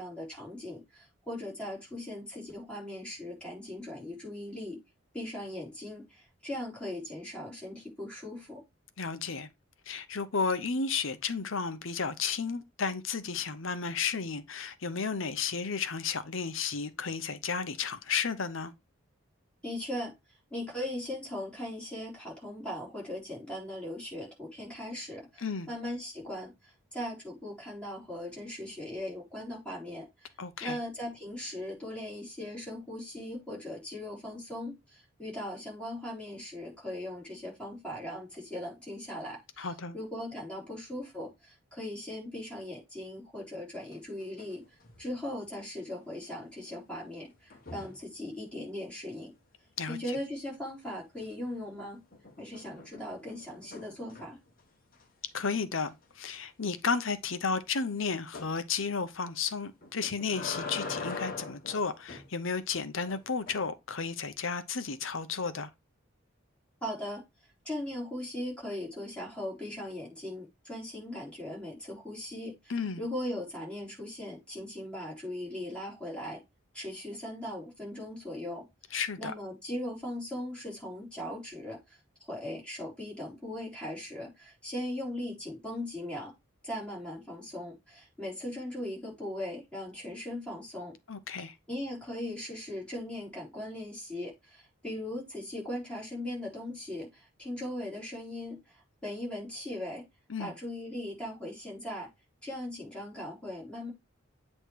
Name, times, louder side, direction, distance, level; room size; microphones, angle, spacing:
voice 1, 0.0-4.8 5.1-8.6 19.6-20.1 20.5-30.3 30.6-39.7 39.9-49.3 49.9-52.0 52.4-54.4 66.8-67.2 67.6-76.4 76.7-78.7 79.2-86.3 86.6-90.9 91.4-100.1 100.4-102.1 102.4-103.9, left 1 dB, 5° left, 3.8 m, -39 dB
voice 2, 9.0-9.5 9.9-18.7 25.4-25.7 30.4-30.8 39.6-39.9 49.8-50.2 55.3-65.7 72.7-73.0 78.9-79.3 91.1-91.5 100.3-100.5, left 5 dB, 70° left, 0.9 m, -33 dB
sound 1, 43.9-44.5 44.8-45.2 47.5-48.0 51.2-51.6 52.1-54.5 54.9-55.0 55.4-55.5 55.9-56.0 58.3-58.5 59.8-62.3 63.1-63.5, left 3 dB, 45° left, 1.4 m, -42 dB
8.4 x 3.3 x 4.6 m
head